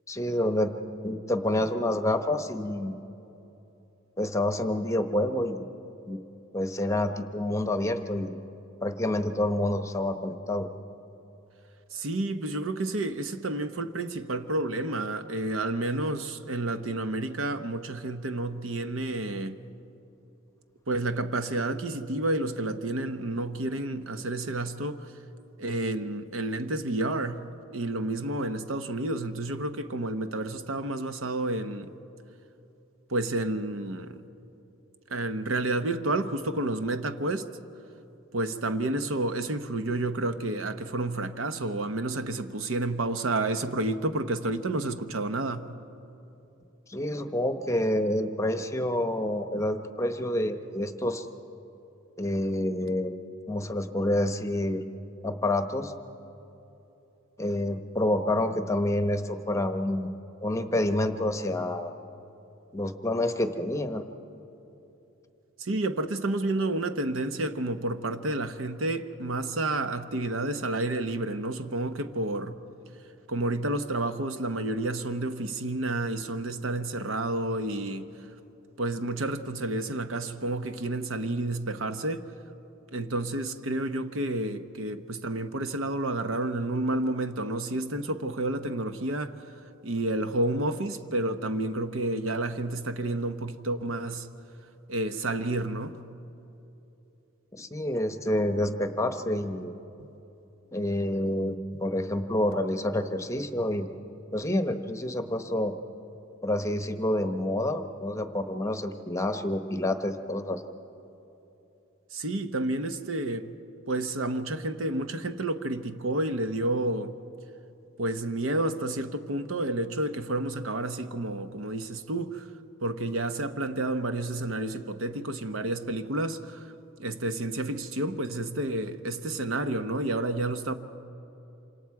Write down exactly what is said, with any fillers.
Sí, donde te ponías unas gafas y estabas en un videojuego y, y, pues era tipo un mundo abierto y prácticamente todo el mundo estaba conectado. Sí, pues yo creo que ese, ese también fue el principal problema. Eh, al menos en Latinoamérica mucha gente no tiene pues la capacidad adquisitiva y los que la tienen no quieren hacer ese gasto en, en lentes V R y lo mismo en Estados Unidos. Entonces yo creo que como el metaverso estaba más basado en pues en, en realidad virtual, justo con los MetaQuest, pues también eso, eso influyó yo creo a que, a que fuera un fracaso o a menos a que se pusiera en pausa ese proyecto porque hasta ahorita no se ha escuchado nada. Sí, supongo que el precio, el alto precio de estos, eh, ¿cómo se les podría decir? Aparatos, eh, provocaron que también esto fuera un, un impedimento hacia los planes que tenían. Sí, y aparte estamos viendo una tendencia como por parte de la gente más a actividades al aire libre, ¿no? Supongo que por, como ahorita los trabajos, la mayoría son de oficina y son de estar encerrado y pues muchas responsabilidades en la casa, supongo que quieren salir y despejarse. Entonces creo yo que, que pues también por ese lado lo agarraron en un mal momento, ¿no? Sí está en su apogeo la tecnología y el home office, pero también creo que ya la gente está queriendo un poquito más eh, salir, ¿no? Sí, este, despejarse y, eh, por ejemplo, realizar ejercicio y, pues sí, el ejercicio se ha puesto, por así decirlo, de moda, o sea, por lo menos el gimnasio, pilates, cosas. Sí, también este, pues a mucha gente, mucha gente lo criticó y le dio pues miedo hasta cierto punto el hecho de que fuéramos a acabar así como, como dices tú, porque ya se ha planteado en varios escenarios hipotéticos y en varias películas, este, ciencia ficción, pues este, este escenario, ¿no? Y ahora ya lo está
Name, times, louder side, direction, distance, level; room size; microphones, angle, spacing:
voice 1, 0.1-0.7 1.0-2.9 4.2-5.7 6.1-6.2 6.5-8.4 8.8-10.7 46.9-51.3 52.2-53.1 53.5-54.8 55.2-55.9 57.4-60.1 60.4-61.9 62.7-64.0 97.5-99.7 100.7-103.9 104.3-105.7 106.4-110.6, left 1 dB, 15° left, 0.9 m, -28 dB
voice 2, 11.9-19.6 20.9-25.0 25.6-27.4 27.7-31.9 33.1-34.1 35.1-37.5 38.3-45.7 65.6-72.5 73.3-78.1 78.8-82.2 82.9-89.3 89.8-94.3 94.9-95.9 112.1-113.5 113.9-117.1 118.0-122.4 122.8-126.6 127.0-130.7, right 2 dB, 70° right, 0.9 m, -30 dB
27.0 x 26.0 x 4.8 m
head